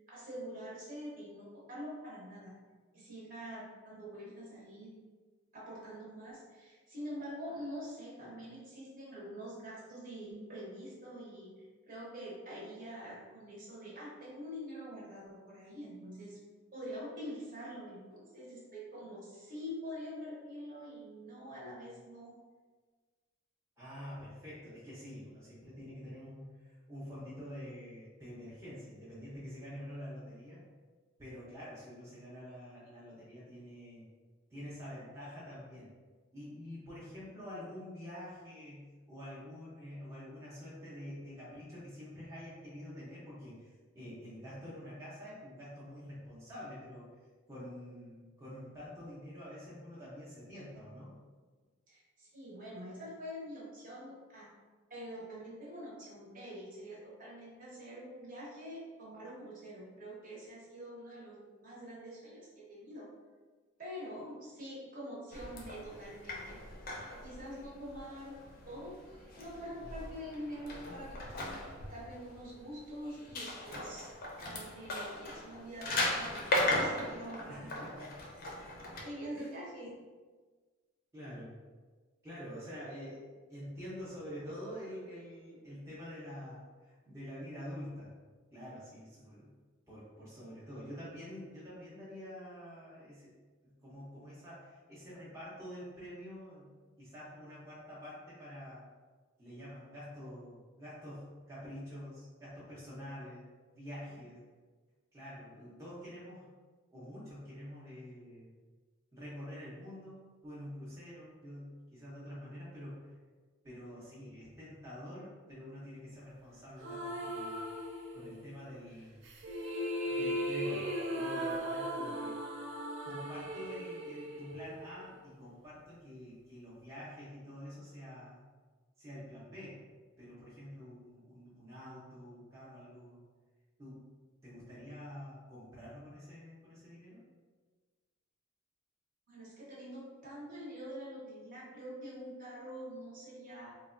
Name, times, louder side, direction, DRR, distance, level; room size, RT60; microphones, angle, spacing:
voice 1, 0.1-2.6 2.9-5.0 5.5-11.5 11.9-16.4 16.7-22.4 51.9-54.5 54.9-63.1 63.8-66.6 67.1-68.3 68.7-69.0 69.4-71.5 71.9-74.1 74.4-76.5 76.8-77.9 79.0-79.9 104.1-104.2 139.3-143.7, equal, 45° right, -6 dB, 0.9 m, -45 dB
voice 2, 23.8-30.6 31.2-34.1 34.5-35.9 36.3-47.1 47.5-51.2 77.5-78.9 79.3-79.5 81.1-81.5 82.2-83.2 83.5-88.1 88.5-89.5 89.9-93.3 93.6-98.8 99.4-103.5 103.7-104.4 105.1-106.5 106.9-108.5 109.1-113.1 113.6-117.6 118.1-119.2 120.1-122.4 123.0-128.4 129.0-129.8 130.2-133.2 133.8-134.1 134.4-137.2, equal, 15° right, -10 dB, 0.6 m, -47 dB
sound 1, 65.3-79.0, left 1 dB, 45° left, 0.5 m, -38 dB
sound 2, 116.8-118.5 119.2-125.3, equal, 60° right, 0.4 m, -38 dB
3.2 x 2.1 x 2.4 m, 1.4 s
head